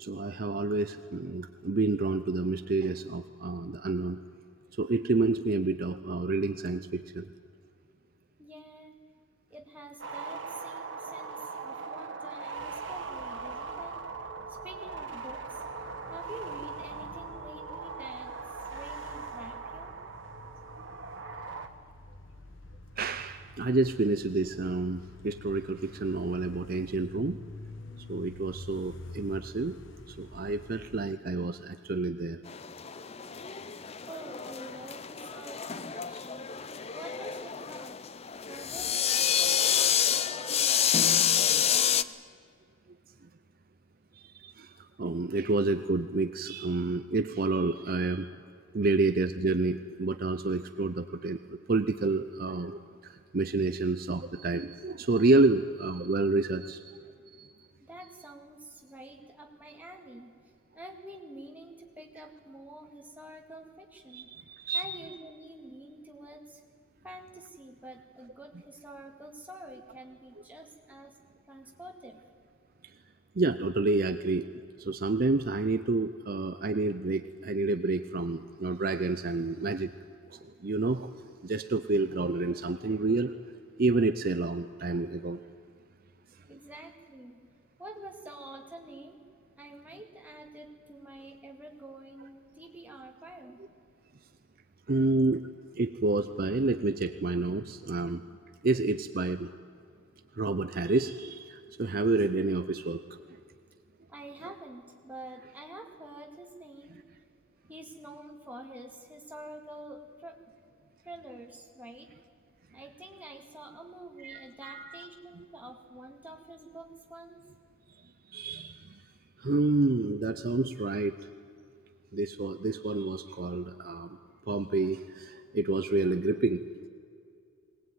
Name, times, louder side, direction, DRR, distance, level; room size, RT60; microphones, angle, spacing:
voice 1, 0.0-4.2 4.8-7.3 23.0-27.4 28.1-29.8 30.1-32.4 44.2-48.4 48.7-51.4 51.7-57.0 57.3-57.5 64.1-64.8 73.4-74.5 74.8-79.9 80.3-81.1 81.4-83.3 83.8-85.4 94.9-95.4 95.8-98.2 98.6-99.5 100.4-103.2 114.2-115.1 118.3-119.0 119.4-121.2 122.1-124.2 124.5-126.6, right 3 dB, 45° right, 10 dB, 0.6 m, -29 dB
voice 2, 8.4-9.0 9.5-14.0 14.5-15.6 16.1-18.3 18.7-19.9 26.6-26.8 34.1-36.5 36.9-38.0 38.5-42.1 57.8-60.3 60.7-64.3 64.7-66.6 67.0-71.2 71.5-72.2 86.5-87.4 87.8-89.2 89.6-93.6 104.1-107.0 107.7-110.4 111.0-112.1 112.7-117.4 125.5-125.6, right 1 dB, 10° right, 1 dB, 2.1 m, -47 dB
sound 1, 10.0-21.7, right 4 dB, 60° right, 1.6 m, -40 dB
sound 2, 12.6-31.1, left 2 dB, 70° left, 1.3 m, -49 dB
workers cuban alley +bandsaw, 32.5-42.0, left 8 dB, 30° left, 0.5 m, -28 dB
21.5 x 18.5 x 9.4 m, 2.4 s
head